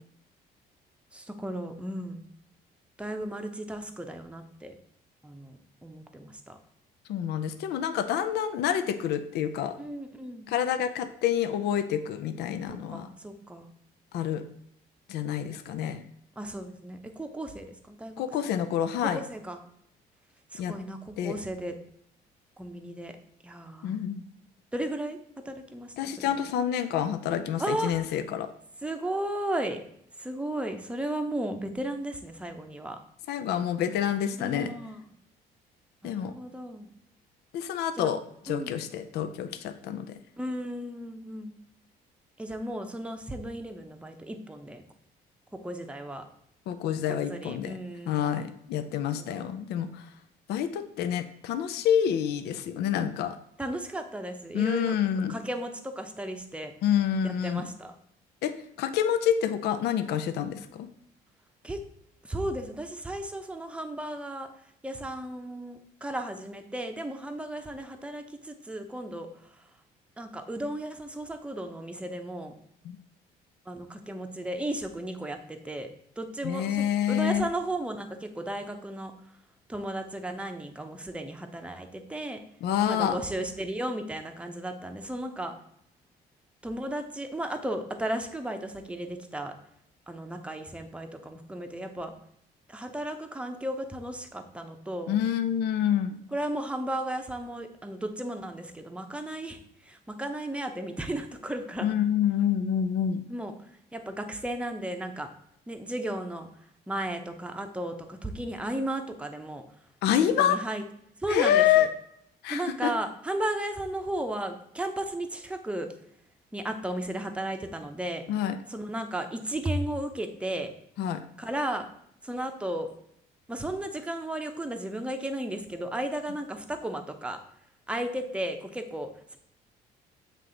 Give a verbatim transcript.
だからうんだいぶマルチタスクだよなってあの思ってました。そうなんです。でもなんかだんだん慣れてくるっていうか、うんうん。体が勝手に覚えていくみたいなのはそっかそっか。あるじゃないですかね。あ、そうですね。え、高校生ですか？大高校生の学生？頃、高はい、校生か。すやっごいな、高校て、生でコンビニで。いやー、うん、どれぐらい働きました私ちゃんとそれで？さんねんかん働きました、1あ、年生から。すごい、すごい。それはもうベテランですね、最後には。最後はもうベテランでしたね。ああ、なるでも、ほど。で、そのじゃあ、後上京しうん、て東京来ちゃったので。うん、うんうん。え、じゃあもうそのセブンイレブンのバイト一本で、こ高校時代は高校時代は一がっつり、本うで、はん、い、やってましたよ。でも、バイトってね、楽しいですよね、なんか。楽しかったです。ういろいろ掛ん、け持ちとかしたりしうん、うてやってましん。た。え、掛け持ちって他何かしてたんですか？けそうです。私最初そのハンバーガー屋さんから始めて、でもハンバーガー屋さんで働きつつ、今度なんかうどん屋さん、創作うどんのお店でもあの掛け持ちで飲食にこやってて、どっちもそうどん屋さんのえ方もなんか結構大学の友達が何人かもうすでに働いてて、ー、まだ募わ集してるよみたいな感じだったんで、そのなんか友達、まあ、あと新しくバイト先入れてきたあの仲いい先輩とかも含めて、やっぱ働く環境が楽しかったのあ、うーと、ん、これはもうハンバーガー屋さんもあのどっちもなんですけど、まかないまかない目当てみたいなところかうん、うらん、うん、うん。もうやっぱ学生なんで、なんかね、授業の前とか後とか時に合間とかでも合間。外に入っそうなんです。なんかハンバーガー屋さんの方はキャンパスに近くにあったお店で働いてたので、はい、そのなんか一限を受けてはい。からその後、まあ、そんな時間割を組んだ自分がいけないんですけど、間がなんかにコマとか空いてて、こう結構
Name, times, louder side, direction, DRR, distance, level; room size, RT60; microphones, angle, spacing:
voice 1, 1.1-2.2 3.0-4.8 5.2-6.6 9.8-10.5 12.7-13.7 16.4-18.1 19.0-19.6 20.5-21.7 22.6-23.2 23.4-24.0 24.7-25.2 25.4-26.3 27.6-27.9 28.8-29.8 30.2-33.0 34.4-35.0 36.0-36.9 37.9-38.1 38.5-38.7 40.4-41.5 42.4-44.8 45.6-46.2 47.1-48.4 48.9-49.5 53.6-55.0 55.3-56.7 57.2-57.9 61.6-61.8 62.2-64.5 64.8-69.3 70.2-72.5 73.7-75.9 76.2-79.1 79.7-82.4 82.9-85.5 86.6-89.5 90.1-92.1 92.7-95.2 96.3-101.9 103.3-103.5 103.9-105.3 105.7-106.5 106.9-109.6 110.4-110.8 111.2-111.9 112.5-115.9 116.5-118.2 118.7-120.7 121.4-121.9 122.2-122.9 123.5-127.4 127.9-129.4, right 1 dB, 5° right, 5 dB, 0.7 m, -34 dB
voice 2, 7.1-9.8 10.5-13.1 14.1-14.4 15.1-16.0 18.2-19.2 20.6-20.7 21.2-21.4 23.8-24.2 26.0-28.5 33.3-34.7 36.0-36.3 37.5-40.1 46.7-47.8 48.1-50.0 50.5-53.4 54.5-55.4 56.8-57.7 58.4-58.5 58.8-60.9 72.8-73.0 76.4-77.5 82.6-83.2 95.1-96.2 101.8-103.3 110.0-110.6 111.3-111.9 112.4-112.9 118.3-118.6 121.0-121.2, left 9 dB, 75° left, 10 dB, 0.5 m, -27 dB
7.5 x 3.2 x 3.9 m, 0.71 s
cardioid pair, 110°, 17 cm